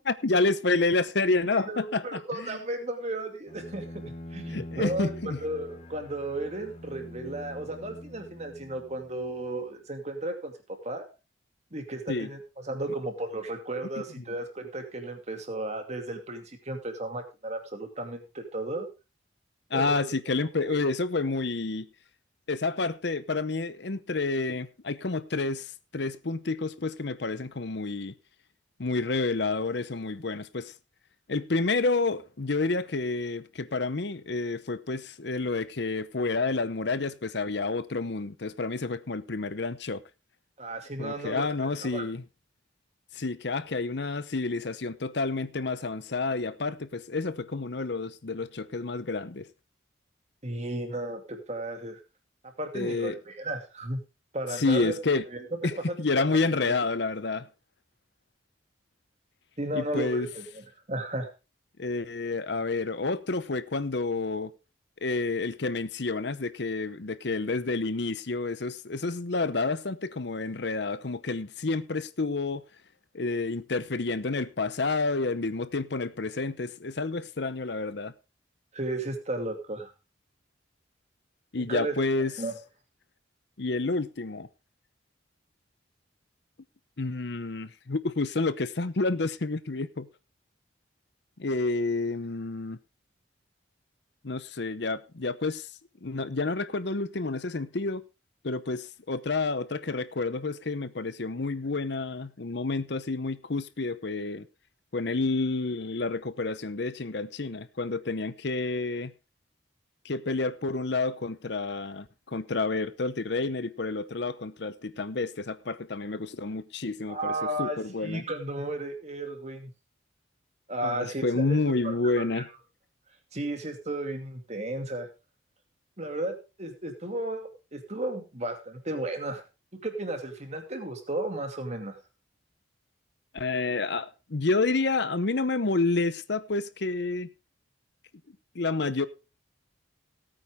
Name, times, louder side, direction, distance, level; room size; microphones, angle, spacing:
voice 1, 0.0-2.6 4.5-5.4 12.1-12.3 19.7-21.9 22.5-28.1 28.8-30.7 31.3-40.0 41.0-42.2 43.1-49.5 52.7-53.2 54.6-55.2 55.6-57.5 59.7-60.3 61.8-64.5 65.0-72.6 73.1-78.1 81.5-82.3 83.6-84.5 87.0-90.1 91.4-92.8 94.2-95.7 96.0-98.0 98.4-104.5 104.9-109.1 110.0-118.2 120.8-122.5 133.3-137.3 138.5-139.1, left 3 dB, 60° left, 0.8 m, -29 dB
voice 2, 1.5-4.0 4.3-10.5 10.8-11.1 11.7-18.9 19.7-20.1 20.6-20.8 40.6-42.1 50.4-52.0 52.6-54.0 54.3-54.9 55.3-55.6 55.9-56.0 56.3-56.7 59.6-61.3 78.7-79.9 81.6-81.9 82.4-82.6 117.1-119.7 120.7-122.5 123.3-125.1 126.0-129.4 129.7-132.0, right 1 dB, 35° right, 2.5 m, -34 dB
Bowed string instrument, 3.5-9.3, left 1 dB, 30° left, 1.2 m, -44 dB
18.0 x 8.9 x 3.6 m
head